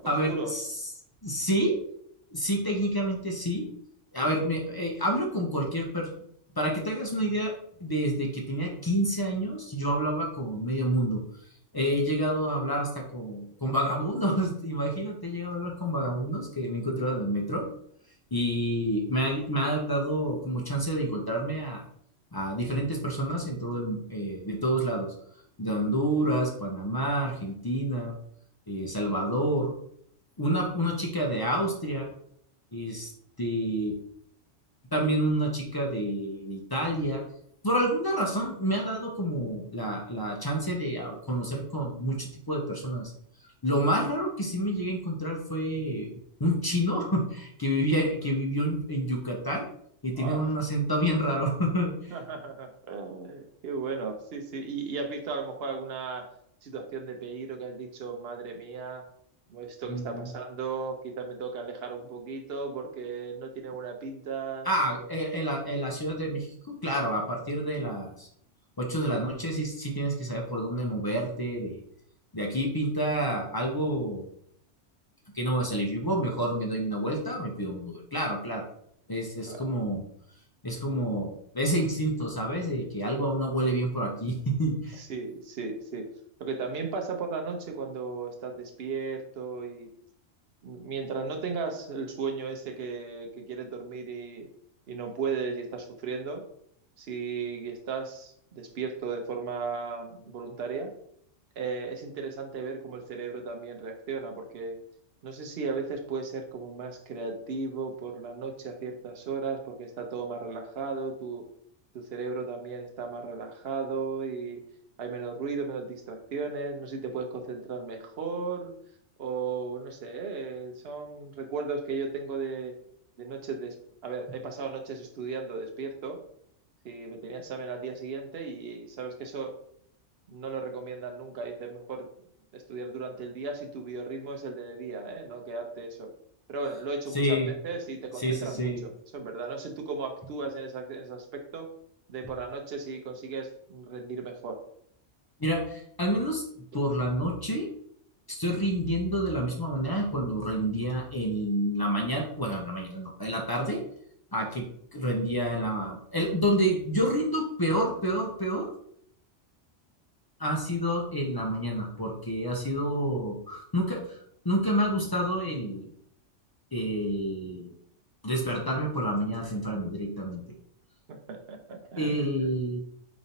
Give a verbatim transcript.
A ver, sí, sí, técnicamente sí. A ver, me, eh, hablo con cualquier persona. Para que te hagas una idea, desde que tenía quince años, yo hablaba con medio mundo. He llegado a hablar hasta con, con vagabundos. Imagínate, he llegado a hablar con vagabundos que me he encontrado en el metro. Y me ha, me ha dado como chance de encontrarme a, a diferentes personas en todo, eh, de todos lados. De Honduras, Panamá, Argentina, eh, Salvador. Una, una chica de Austria. Este, también una chica de Italia. Por alguna razón me ha dado como la, la chance de conocer con mucho tipo de personas. Lo más raro que sí me llegué a encontrar fue un chino que, vivía, que vivió en Yucatán y tenía oh. un acento bien raro. Qué bueno, sí, sí. ¿Y, ¿Y has visto a lo mejor alguna situación de peligro que has dicho, madre mía, esto que está pasando, quizás me toca alejar un poquito porque no tiene buena pinta? Ah, en la, en la Ciudad de México, claro, a partir de las ocho de la noche sí, sí tienes que saber por dónde moverte. De, de aquí pinta algo que no va a salir vivo, mejor me doy una vuelta, me pido un Uber. Claro, claro, es, es claro. como... Es como ese instinto, ¿sabes? De que algo no huele bien por aquí. Sí, sí, sí. Lo que también pasa por la noche cuando estás despierto y mientras no tengas el sueño ese que, que quieres dormir y, y no puedes y estás sufriendo, si estás despierto de forma voluntaria, eh, es interesante ver cómo el cerebro también reacciona, porque no sé si a veces puede ser como más creativo por la noche a ciertas horas porque está todo más relajado, tu, tu cerebro también está más relajado y hay menos ruido, menos distracciones, no sé si te puedes concentrar mejor o no sé, ¿eh? Son recuerdos que yo tengo de, de noches, de, a ver, he pasado noches estudiando despierto y me tenía examen al día siguiente y sabes que eso no lo recomiendan nunca, dices mejor estudiar durante el día si tu biorritmo es el de día, ¿eh? No quedarte eso. Pero bueno, lo he hecho sí. muchas veces y te concentras sí, sí, sí. mucho. Eso es verdad. No sé tú cómo actúas en ese, en ese aspecto de por la noche si consigues rendir mejor. Mira, al menos por la noche estoy rindiendo de la misma manera cuando rendía en la mañana, bueno, en la mañana no, en la tarde, a que rendía en la... El, donde yo rindo peor, peor, peor, ha sido en la mañana, porque ha sido... Nunca, nunca me ha gustado el, el despertarme por la mañana temprano directamente. El,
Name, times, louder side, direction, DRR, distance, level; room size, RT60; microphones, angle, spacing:
voice 1, 0.0-0.8 1.2-1.7 2.3-3.7 4.1-6.1 6.6-7.5 7.8-11.2 11.7-17.6 18.3-21.8 22.3-25.1 25.6-28.2 28.7-29.7 30.4-32.1 32.7-33.1 33.4-34.0 34.9-37.2 37.6-43.1 43.6-49.7 50.0-52.1 59.8-60.3 64.6-68.3 68.8-71.8 72.3-74.3 75.3-78.6 79.1-80.0 80.6-85.0 137.1-137.5 138.2-138.8 145.4-146.4 146.7-147.7 148.3-153.8 154.3-154.7 154.9-158.7 160.4-164.2 164.4-165.9 166.7-167.7 168.2-170.4 172.0-172.8, right 1 dB, 30° left, 0 dB, 0.5 m, -28 dB
voice 2, 50.2-50.5 52.1-56.3 56.6-59.0 59.5-64.7 79.5-79.7 84.9-86.1 86.4-89.9 90.6-94.5 94.9-96.4 97.0-100.9 101.6-104.8 105.2-111.5 111.9-114.6 115.0-118.7 119.2-122.7 123.2-123.8 124.0-126.2 126.8-129.5 130.3-132.1 132.5-136.1 136.5-141.7 142.1-144.6 171.1-172.5, right 4 dB, 60° right, 4 dB, 0.9 m, -35 dB
5.1 x 3.0 x 2.7 m, 0.67 s
omnidirectional pair, 1.3 m